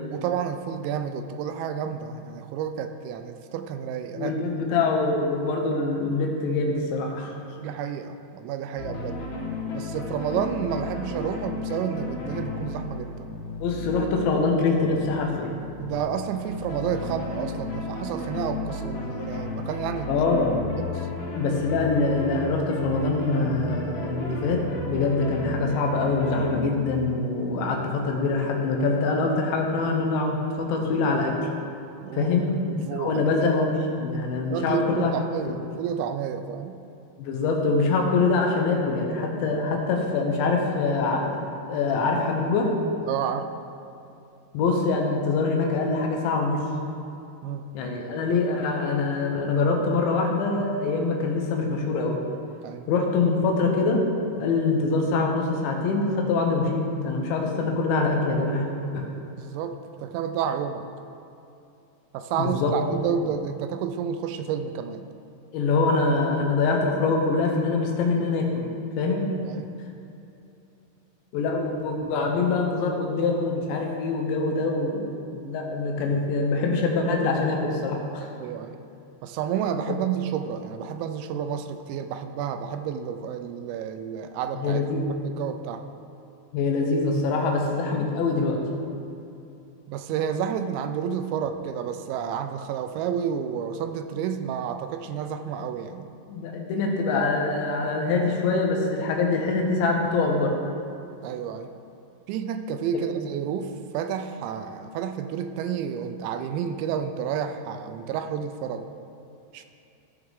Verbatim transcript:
وطبعا الفول جامد وكل حاجة جامدة، يعني الخروجة كانت يعني الفطار كان رايق رايق. البيت بتاعه برضه النت جامد الصراحة. دي حقيقة والله، دي حقيقة بجد. بس في رمضان ما بحبش أروح بسبب إن الدنيا بتكون زحمة جدا. بص رحت في رمضان كرهت نفسي حرفيا. ده أصلا في في رمضان اتخانقوا أصلا، حصل خناقة وكسر المكان يعني اه خالص. بس لا لا لا، رحت في رمضان آه، اللي فات بجد كان حاجة صعبة أوي وزحمة جدا، وقعدت فترة كبيرة لحد ما أكلت. أنا أكتر حاجة بكرهها إن أنا أقعد فترة طويلة على أكل، فاهم؟ وأنا بزهق ومش يعني أنا مش هقعد كل فول ده. وطعمية، فول وطعمية فاهم. بالظبط، ومش هقعد كل ده عشان آكل يعني. حتى حتى في مش عارف آه، ع- آه، عارف حجوجة. اه عارف. بص يعني الانتظار هناك أقل حاجة ساعة ونص. مم. يعني أنا ليه أنا أنا أنا جربت مرة واحدة أيام ما كان لسه مش مشهور أوي. أيوة. رحت من فترة كده، قال لي الانتظار ساعة ونص ساعتين، خدت بعضي ومشيت. أنا مش هقعد أستنى كل ده على أكل يا جماعة. بالظبط، انت كده بتضيع يومك. الساعة نص ساعتين بالظبط. دول ده انت تاكل فيهم وتخش فيلم كمان. اللي هو أنا أنا ضيعت الفراغ كلها في إن أنا مستني إن أنا آكل، فاهم؟ ايوه. ولا وبعدين بقى انتظار قدام ومش عارف إيه والجو ده و... لا كان ما بحبش أبقى بدري عشان آكل الصراحة. ايوه ايوه. بس عموما انا بحب انزل شبرا، يعني بحب انزل شبرا مصر كتير، بحبها، بحب ال- ال- ال- القعدة هي بتاعتها، بحب لذيذة، الجو بتاعها. هي لذيذة الصراحة، بس زحمت قوي دلوقتي. بس هي زحمة من عند رود الفرج كده، بس عند الخلوفاوي وسد تريز ما اعتقدش انها زحمة قوي يعني. لا، الدنيا بتبقى على على الهادي شوية، بس الحاجات دي الحتت دي ساعات بتقف برضه. ايوه ايوه. في هناك كافيه كده زي روف فاتح، فاتح في الدور التاني وانت على اليمين كده، وانت رايح وانت رايح رود الفرج.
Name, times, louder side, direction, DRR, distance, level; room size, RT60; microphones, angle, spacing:
voice 1, 0.1-4.3 7.6-9.2 9.7-13.3 15.8-20.3 20.8-21.1 32.0-32.3 32.7-33.3 34.5-36.8 43.1-43.5 47.4-47.7 52.6-52.9 59.3-60.9 62.1-65.1 69.4-69.7 78.4-78.8 79.2-84.8 85.1-85.8 89.9-96.1 101.2-101.7 102.3-108.9 109.5-109.7, right 8 dB, 85° right, 8 dB, 2.8 m, -30 dB
voice 2, 4.1-7.3 13.6-15.5 20.1-20.6 21.4-31.3 32.1-32.5 32.9-35.1 37.2-41.4 41.7-42.7 44.5-46.7 47.7-52.2 52.9-54.0 54.3-59.0 62.4-62.7 63.1-63.2 65.5-68.6 69.0-69.3 71.3-78.3 79.9-80.0 84.5-85.0 86.5-88.6 96.3-100.6, left 3 dB, 80° left, 1 dB, 3.3 m, -24 dB
sound 1, 8.8-26.7, left 3 dB, 65° left, 2.4 m, -34 dB
15.5 x 6.1 x 3.6 m, 2.7 s
omnidirectional pair, 5.3 m